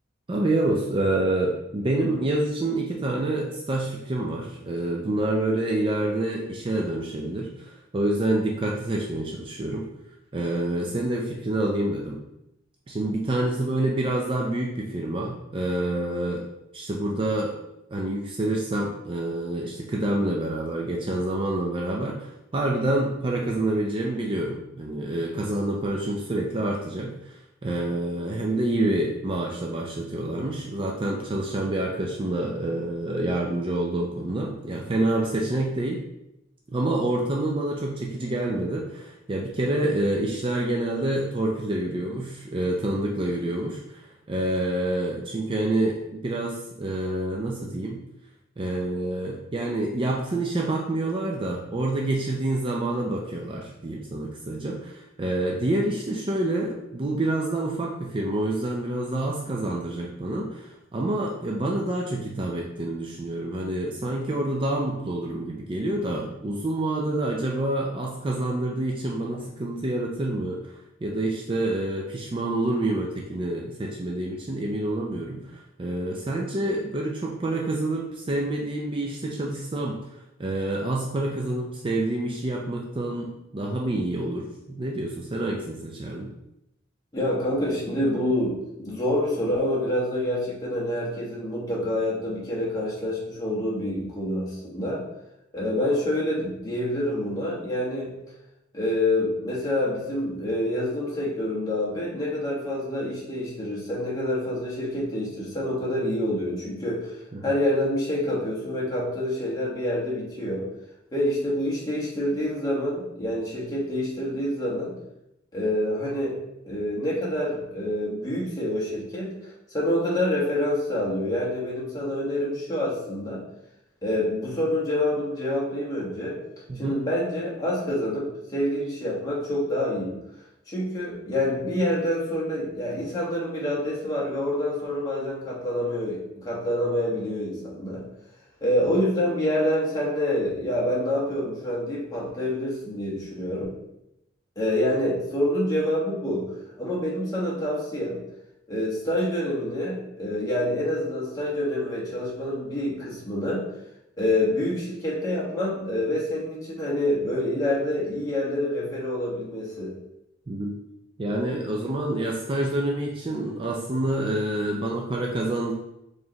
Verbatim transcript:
Abi Yavuz, e, benim yaz için iki tane staj fikrim var. E, bunlar böyle ileride işe de dönüşebilir. O yüzden dikkatli seçmeye çalışıyorum. E, senin de bir fikrini alayım dedim. Şimdi bir tanesi böyle biraz daha büyük bir firma. E, işte burada hani yükselirsem e, işte kıdemle beraber, geçen zamanla beraber harbiden para kazanabileceğimi biliyorum. Hani e, kazandığım para çünkü sürekli artacak. Ee, hem de iyi bir maaşla başlatıyorlarmış. Zaten çalışan bir arkadaşım da e, yardımcı oldu o konuda. Ya fena bir seçenek değil. Ama ortamı bana çok çekici gelmedi. Ya bir kere e, işler genelde torpille yürüyormuş, e, tanıdıkla yürüyormuş. E, çünkü hani biraz e, nasıl diyeyim? E, Yani yaptığın işe bakmıyorlar da orada geçirdiğin zamana bakıyorlar diyeyim sana kısaca. E, diğer işte şöyle, bu biraz daha ufak bir firma, o yüzden biraz daha az kazandıracak bana. Ama ya bana daha çok hitap ettiğini düşünüyorum. Hani sanki orada daha mutlu olurum gibi geliyor da uzun vadede acaba az kazandırdığı için bana sıkıntı yaratır mı? Ya da işte e, pişman olur muyum ötekini seçmediğim için emin olamıyorum. E, sence böyle çok para kazanıp sevmediğim bir işte çalışsam e, az para kazanıp sevdiğim işi yapmaktan daha mı iyi olur? Ne diyorsun? Sen hangisini seçerdin? Ya kanka şimdi bu zor bir soru ama biraz da gerçekten hani herkesin mutlaka hayatta bir kere karşılaşmış olduğu bir konu aslında. Ee, ben şöyle diyebilirim buna. Yani e, mesela bizim e, yazılım sektöründe abi ne kadar fazla iş değiştirirsen, ne kadar fazla şirket değiştirirsen o kadar iyi oluyor. Çünkü Hı her hı. yerden bir şey kapıyorsun ve kaptığın şeyler bir yerde bitiyor. Ve işte bu iş değiştirdiğin zaman yani şirket değiştirdiğin zaman ee, hani e, ne kadar e, büyükse o şirket sana o kadar referans sağlıyor. Yani benim sana önerim şu aslında. Ee, bu sorunun cevabını cevaplayayım önce. Hı Şimdi bence az kazanıp sevdiğin işi yapmak çok daha iyi. Çünkü yani bir yerden sonra ya insanların bir raddesi var ve oradan sonra bazen katlanamıyor, katlanamayabiliyor insanlar. Ee, o yüzden bir yerde hani sen de ya ben ne yapıyorum şu an deyip patlayabilirsin diye düşünüyorum. Ee, yani sorunun cevabı bu. Ama benim sana tavsiyem e, staj dönemini e, yani en azından staj dönemi ve çalışmanın bir kısmını e, büyük şirkette yapman e, ve senin için hani böyle ileride iyi yerlere refere olabilmesi. hı. Yani o zaman ya staj dönemi için aslında e, bana para kazan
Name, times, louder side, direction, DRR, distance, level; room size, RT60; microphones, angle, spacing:
voice 1, 0.3-9.9 10.3-12.2 12.9-16.4 16.7-17.6 17.9-36.0 36.7-48.0 48.6-80.0 80.4-86.3 107.3-107.5 126.7-127.0 160.5-160.8 161.2-165.7, right 1 dB, 25° right, 0 dB, 0.4 m, -27 dB
voice 2, 87.1-95.0 95.5-98.1 98.7-107.1 107.4-110.7 111.1-114.9 115.5-116.4 116.7-123.4 124.0-126.4 126.8-130.1 130.7-138.0 138.6-143.7 144.6-146.5 146.8-148.2 148.7-153.7 154.2-159.9, left 1 dB, 20° left, -5 dB, 1.2 m, -27 dB
4.6 x 3.2 x 2.8 m, 0.84 s
head